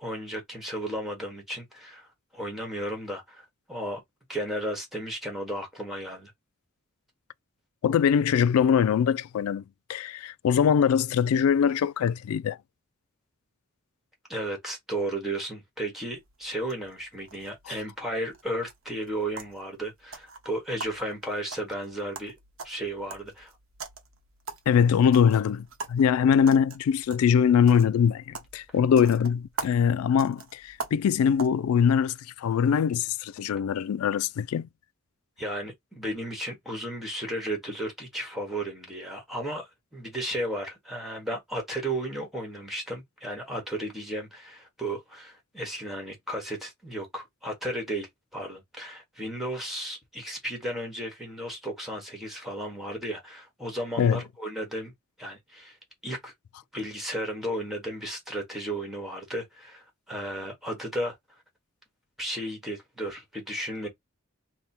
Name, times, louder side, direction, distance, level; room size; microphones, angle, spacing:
voice 1, 0.0-2.1 2.3-4.0 4.3-6.3 14.3-22.3 22.6-23.5 35.4-54.9 55.2-55.8 56.0-56.3 56.7-61.2 62.2-63.9, right 1 dB, ahead, 1.2 m, -34 dB
voice 2, 7.8-9.6 9.9-12.6 17.7-17.8 24.7-34.7 54.0-54.2, left 7 dB, 80° left, 0.3 m, -22 dB
sound 1, 16.0-31.5, right 3 dB, 65° right, 1.0 m, -43 dB
3.4 x 2.2 x 4.2 m
head